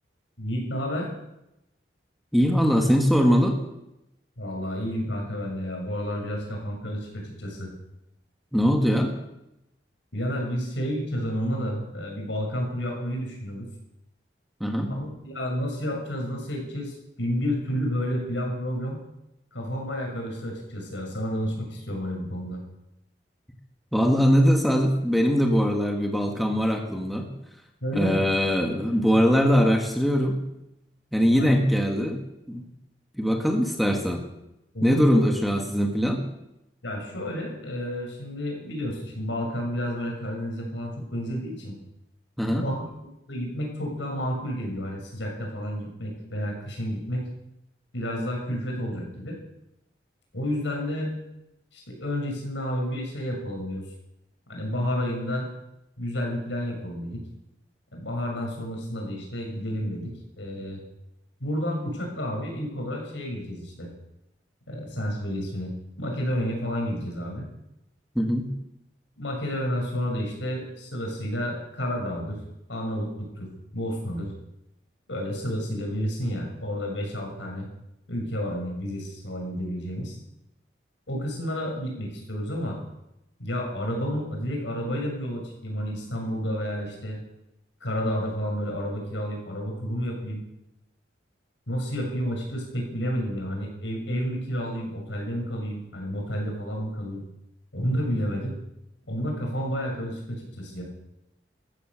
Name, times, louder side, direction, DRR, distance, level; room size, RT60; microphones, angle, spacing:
voice 1, 0.4-1.1 4.4-7.7 10.1-13.7 14.9-19.0 19.5-22.6 27.8-28.2 31.3-31.5 34.7-35.3 36.8-41.7 42.5-42.9 43.3-47.2 47.9-49.4 50.3-51.1 51.7-53.8 54.5-55.5 56.0-57.2 57.9-60.8 61.4-63.9 64.7-67.5 69.2-72.4 72.7-73.5 73.7-74.3 75.1-77.7 78.1-80.2 81.1-82.8 83.4-87.2 87.8-90.4 91.7-97.2 97.7-98.6 99.1-100.8, equal, 85° left, 0 dB, 6.4 m, -30 dB
voice 2, 2.3-3.6 8.5-9.1 14.6-14.9 23.9-27.3 27.9-30.4 31.1-32.2 32.5-32.6 33.2-34.2 34.8-36.2 42.4-42.6 68.2-68.5, equal, ahead, 2 dB, 1.7 m, -21 dB
14.5 x 13.5 x 6.6 m, 0.87 s
head